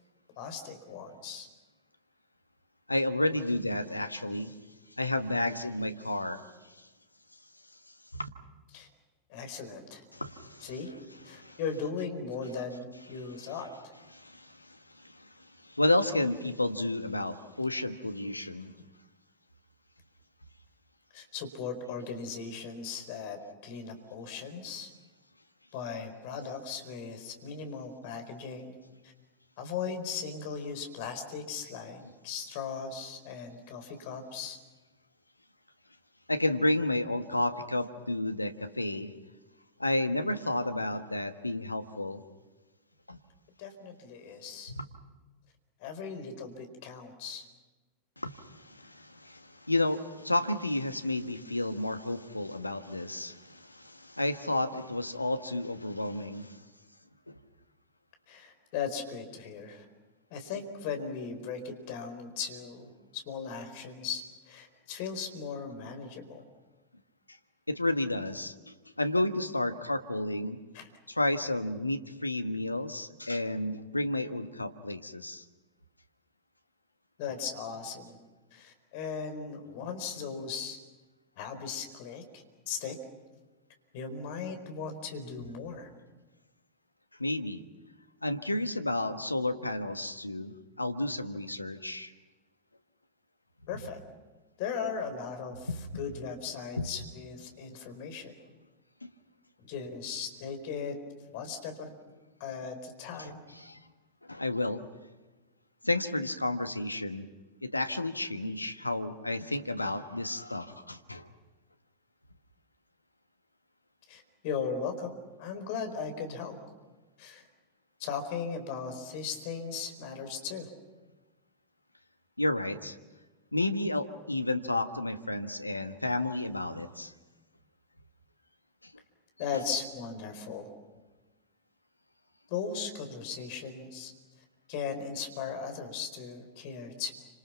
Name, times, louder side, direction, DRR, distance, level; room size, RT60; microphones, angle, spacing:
voice 1, 0.4-1.5 8.7-8.9 9.3-10.0 10.6-10.9 11.2-13.9 21.1-24.9 25.7-28.8 29.0-29.1 29.6-34.6 43.6-44.7 45.8-47.5 58.3-59.8 60.3-66.4 70.7-70.9 77.2-78.2 78.5-80.8 81.4-82.9 83.9-85.9 93.7-94.0 94.6-95.7 95.9-98.3 99.6-101.0 101.3-101.9 102.4-103.4 114.1-115.1 115.4-116.6 117.2-117.4 118.0-120.7 129.4-130.7 132.5-134.1 134.7-137.1, left 6 dB, 50° left, 7 dB, 4.7 m, -38 dB
voice 2, 2.9-4.5 5.0-6.4 6.7-6.8 8.1-8.3 10.1-10.7 11.3-11.6 14.1-18.7 36.3-39.1 39.8-42.2 43.1-43.2 44.8-44.9 48.2-56.6 57.3-57.4 67.7-70.6 71.1-75.4 87.2-87.6 88.2-92.1 95.7-95.9 96.8-96.9 103.2-103.8 104.2-104.8 105.8-107.3 107.6-111.3 122.4-123.0 123.5-127.1 128.8-128.9 129.5-129.6, left 1 dB, 85° left, 9 dB, 1.4 m, -31 dB
30.0 x 26.5 x 5.9 m, 1.2 s
figure-of-eight pair, 90°, 0 cm